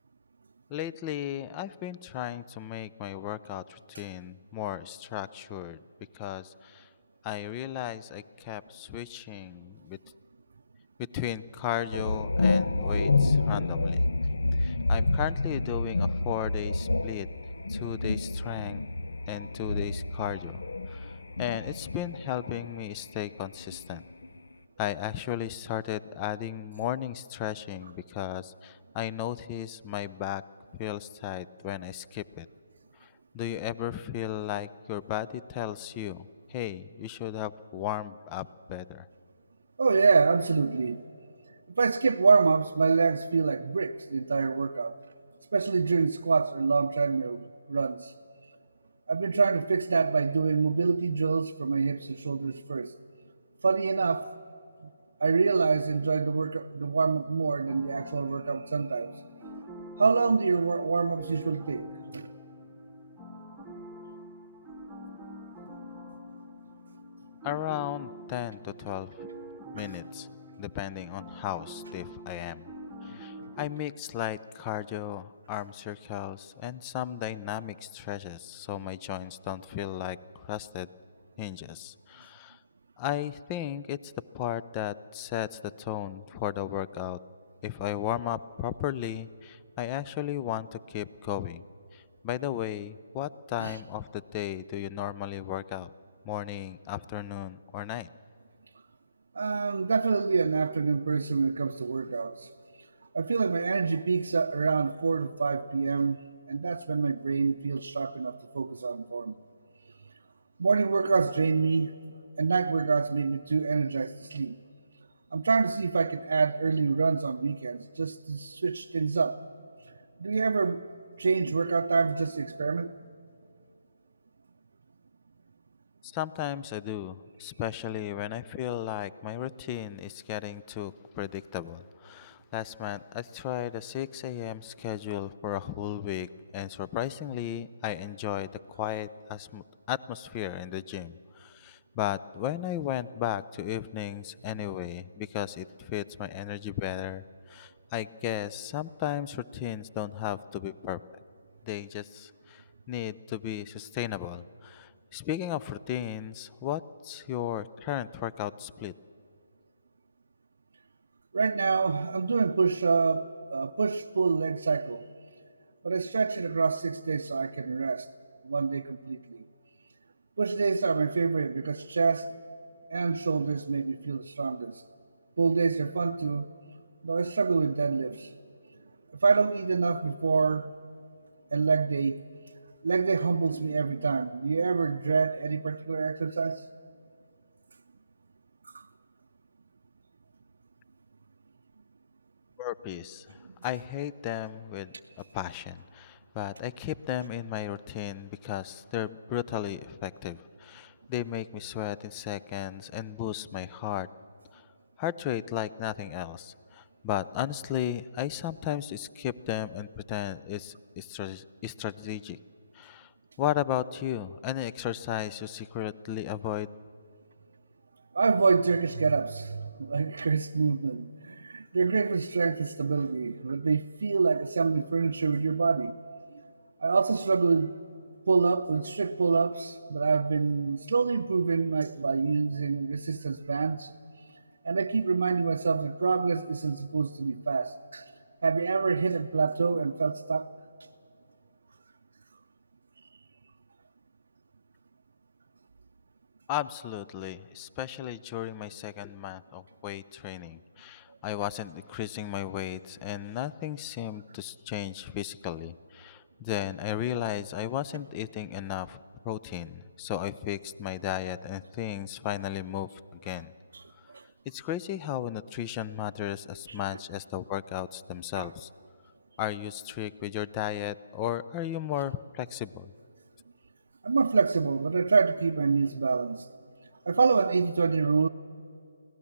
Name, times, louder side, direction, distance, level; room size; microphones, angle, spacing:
voice 1, 0.7-5.8 6.1-6.9 7.2-10.0 11.1-14.1 14.6-17.3 17.7-18.8 19.3-20.6 20.9-21.1 21.4-24.0 24.8-30.4 30.7-32.5 33.0-33.1 33.3-39.1 67.4-69.1 69.7-70.3 70.6-72.7 73.0-80.9 81.4-82.6 83.0-87.2 87.6-91.6 91.9-95.9 96.2-98.1 126.0-151.0 151.6-158.9 192.6-194.9 195.3-204.1 204.5-204.6 205.0-212.4 212.7-213.1 213.4-216.7 246.5-259.0 259.2-263.5 264.5-268.7 269.4-272.9, left 11 dB, 25° left, 0.5 m, -35 dB
sound 1, 11.9-22.7 23.0-24.3, left 3 dB, 75° left, 0.8 m, -28 dB
voice 2, 39.8-41.0 41.7-45.0 45.5-47.4 47.7-48.1 49.1-52.9 53.6-54.3 54.8-54.9 55.2-59.2 60.0-61.9 62.1-62.3 69.8-69.9 93.6-93.8 99.3-102.5 103.1-106.2 106.5-109.3 110.6-111.9 112.4-114.5 115.3-119.4 120.2-120.8 121.2-122.9 161.3-165.1 165.8-168.1 168.4-169.4 170.4-172.3 172.9-174.8 175.4-176.5 177.0-178.3 179.2-180.7 181.5-182.2 182.8-186.6 188.7-188.9 193.4-193.5 218.1-225.9 226.8-227.7 228.3-233.9 234.6-238.1 238.4-240.5 263.7-263.8 264.1-264.2 266.7-266.8 268.4-268.5 274.0-276.5 277.1-278.3, right 4 dB, 65° right, 0.6 m, -26 dB
sound 2, 57.7-73.7, equal, 5° right, 1.5 m, -45 dB
24.5 x 17.0 x 7.3 m
figure-of-eight pair, 150°, 0 cm